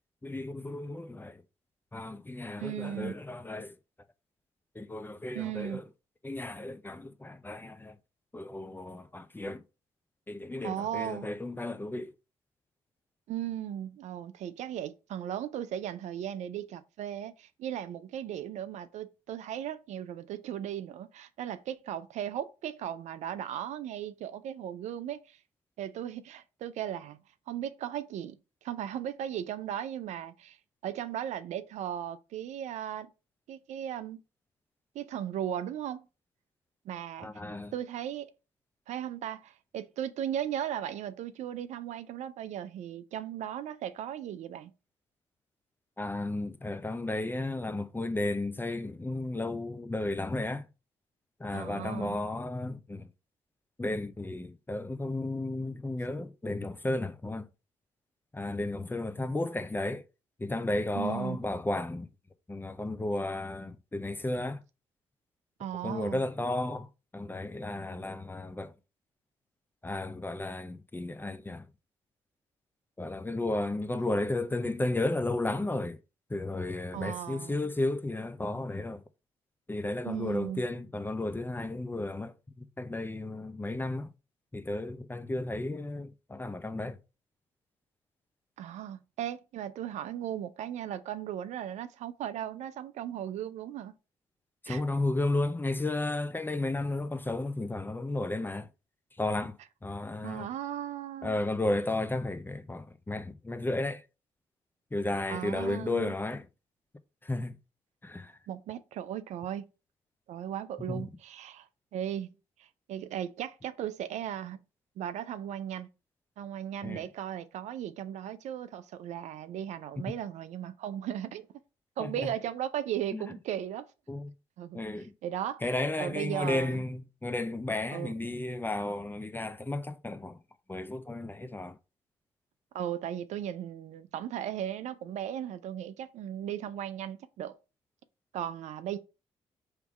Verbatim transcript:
mình đi cũng không muốn lại vào cái nhà rất là lớn ở trong đấy, mình ngồi cà phê trong đấy rồi, cái nhà đấy ngắm được cả ra bờ hồ Hoàn Kiếm, thì những cái điểm cà phê tôi thấy cũng khá là thú vị. Ừm, ồ, thì chắc vậy phần lớn tôi sẽ dành thời gian để đi cà phê á. Với lại một cái điểm nữa mà tôi tôi thấy rất nhiều rồi mà tôi chưa đi nữa, đó là cái cầu Thê Húc, cái cầu mà đỏ đỏ ngay chỗ cái hồ Gươm ấy. Thì tôi tôi kêu là không biết có gì, không phải không biết có gì trong đó, nhưng mà ở trong đó là để thờ cái à, cái cái um, cái thần rùa đúng không? Mà À, tôi thấy phải không ta? Thì tôi tôi nhớ nhớ là vậy, nhưng mà tôi chưa đi tham quan trong đó bao giờ. Thì trong đó nó sẽ có gì vậy bạn? à, ở trong đấy á, là một ngôi đền xây cũng lâu đời lắm rồi á, à, và trong Ờ. đó ừ, đền thì tớ cũng không không nhớ, đền Ngọc Sơn à đúng không? À, đền Ngọc Sơn và tháp bút cạnh đấy, thì trong đấy có Ừ. bảo quản một con rùa từ ngày xưa á, Ờ. một con rùa rất là to, trong đấy là làm à, vật, à, gọi là kỷ niệm, à, nhỉ? Gọi là cái rùa, những con rùa đấy tôi, tôi, tôi nhớ là lâu lắm rồi, từ hồi Ờ. bé xíu xíu xíu thì nó có ở đấy rồi, thì đấy là con rùa đầu Ừ. tiên, còn con rùa thứ hai cũng vừa mất cách đây mấy năm á, thì tớ đang chưa thấy nó nằm ở trong đấy. À. Ê, nhưng mà tôi hỏi ngu một cái nha, là con rùa đó là nó sống ở đâu? Nó sống trong hồ Gươm đúng hả? Sống ở trong Hồ Gươm luôn, ngày xưa cách đây mấy năm nữa nó còn sống, nó thỉnh thoảng nó vẫn nổi lên mà, to lắm nó. À. Ờ, con rùa đấy to chắc phải phải khoảng mét mét rưỡi đấy, chiều dài từ đầu đến đuôi của nó ấy. Một mét rưỡi rồi, rồi quá bự luôn. thì, thì, thì chắc chắc tôi sẽ à, vào đó tham quan nhanh, tham quan nhanh để coi là có gì trong đó, chứ thật sự là đi Hà Nội mấy lần rồi nhưng mà không không biết ở trong đó có gì thì cũng kỳ lắm. Ừ. Ừ. Thì đó, Cái đấy là rồi bây cái ngôi giờ. đền, ngôi đền cũng bé, mình Ừ. đi vào đi ra tận mất chắc tầm khoảng mười phút thôi là hết rồi. Ừ, tại vì tôi nhìn tổng thể thì nó cũng bé, là tôi nghĩ chắc ừ, đi tham quan nhanh chắc được. Còn à, bây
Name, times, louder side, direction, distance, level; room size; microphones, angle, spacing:
voice 1, 0.2-1.4 1.9-3.8 4.7-5.9 6.2-8.0 8.3-9.6 10.3-12.1 37.2-37.7 46.0-50.7 51.4-53.1 53.8-57.5 58.3-60.0 60.4-62.1 62.5-64.6 65.8-68.7 69.8-71.7 73.0-76.0 76.3-79.0 79.7-84.1 84.5-87.0 94.6-98.7 99.2-100.5 101.2-104.0 104.9-106.5 107.2-107.6 108.0-108.4 110.8-111.1 116.8-117.0 120.0-120.1 122.0-122.3 123.1-123.2 124.1-124.3 124.7-125.1 125.6-130.4 130.7-131.8, left 2 dB, 15° left, 0.6 m, -33 dB
voice 2, 2.6-3.1 5.3-5.8 10.6-11.3 13.3-25.4 25.8-27.2 27.5-28.4 28.6-30.6 30.8-33.1 33.5-34.2 34.9-36.1 36.9-37.3 37.7-38.3 38.9-44.7 51.5-52.2 61.0-61.4 65.6-66.2 76.9-77.6 80.0-80.6 88.6-93.9 94.7-94.8 100.2-101.4 105.3-106.1 108.5-109.7 110.3-112.3 112.6-114.6 115.0-115.9 116.4-121.5 122.0-123.9 124.6-124.8 125.2-125.6 126.0-126.8 127.9-128.1 132.7-137.6 138.3-139.0, right 10 dB, 65° right, 0.4 m, -37 dB
3.4 x 3.2 x 4.8 m
hypercardioid pair, 45°, 13 cm